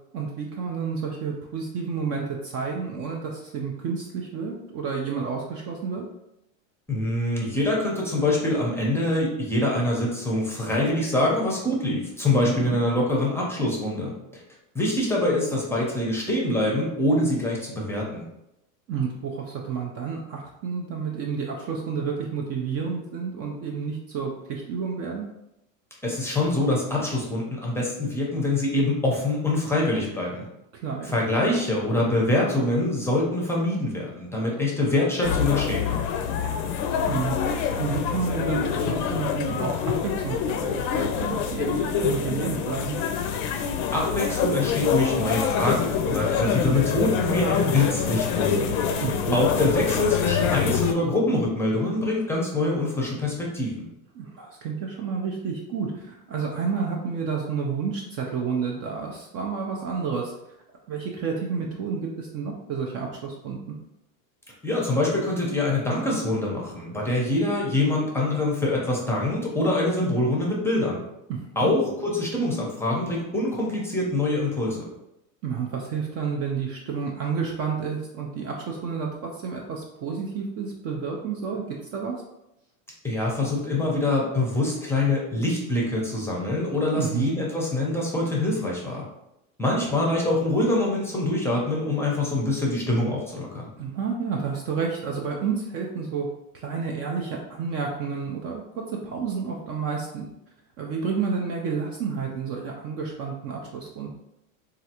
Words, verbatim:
Und wie kann man dann solche positiven Momente zeigen, ohne dass es eben künstlich wirkt oder jemand ausgeschlossen wird? Hm, Jeder könnte zum Beispiel am Ende jeder einer Sitzung freiwillig sagen, was gut lief, zum Beispiel in einer lockeren Abschlussrunde. Wichtig dabei ist, dass Beiträge stehen bleiben, ohne sie gleich zu bewerten. Und worauf sollte man dann achten, damit eben die Abschlussrunde wirklich motivierend sind und eben nicht zur Pflichtübung werden? Es ist schon so, dass Abschlussrunden am besten wirken, wenn sie eben offen und freiwillig bleiben. Klar, ja. Vergleiche oder Bewertungen sollten vermieden werden, damit echte Wertschätzung entstehen kann. Mhm. Und wie kann man denn dann trotzdem auch abwechslungsreich bleiben, ohne zu monoton zu bleiben? Abwechslung entsteht durch neue Fragen oder alternative Methoden wie eine Blitzlichtrunde. Auch der Wechsel zwischen Einzel- oder Gruppenrückmeldungen bringt ganz neue und frische Perspektiven. Das klingt ja schon mal richtig gut. Also einmal hatten wir da so eine Wunschzettelrunde, das war mal was anderes. Welche kreativen Methoden gibt es denn noch für solche Abschlussrunden? Ja, zum Beispiel könntet ihr eine Dankesrunde machen, bei der jeder jemand anderem für etwas dankt oder eine Symbolrunde mit Bildern. Mhm. Auch kurze Stimmungsabfragen bringen unkompliziert neue Impulse. Ja, und was hilft dann, wenn die Stimmung angespannt ist und die Abschlussrunde dann trotzdem etwas Positives bewirken soll? Gibt's da was? Er versucht immer wieder bewusst kleine Lichtblicke zu sammeln oder lasst Mhm. jeden etwas nennen, das heute hilfreich war. Manchmal reicht auch ein ruhiger Moment zum Durchatmen, um einfach so ein bisschen die Stimmung aufzulockern. Ah ja, da hast du recht. Also bei uns helfen so kleine ehrliche Anmerkungen oder kurze Pausen oft am meisten. Äh, Wie bringt man denn mehr Gelassenheit in solche angespannten Abschlussrunden?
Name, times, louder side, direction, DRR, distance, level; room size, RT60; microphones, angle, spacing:
voice 1, 0.1-6.0 12.6-12.8 18.9-25.3 30.7-31.1 37.1-37.4 37.8-43.0 49.0-49.4 54.1-60.3 60.9-63.7 71.3-71.7 75.4-82.2 86.9-87.3 93.8-96.3 96.5-98.6 98.9-100.2 100.8-104.1, right 5 dB, 40° right, 0 dB, 0.4 m, -30 dB
voice 2, 6.9-14.1 14.7-18.3 26.0-30.5 31.1-36.1 43.9-48.7 49.3-53.9 64.6-71.0 71.6-74.9 83.0-89.0 89.6-93.7, left 2 dB, 5° left, -3 dB, 0.6 m, -24 dB
sound 1, 35.2-50.9, left 7 dB, 55° left, 0.5 m, -26 dB
3.2 x 2.4 x 2.8 m, 0.86 s
supercardioid pair, 125°, 41 cm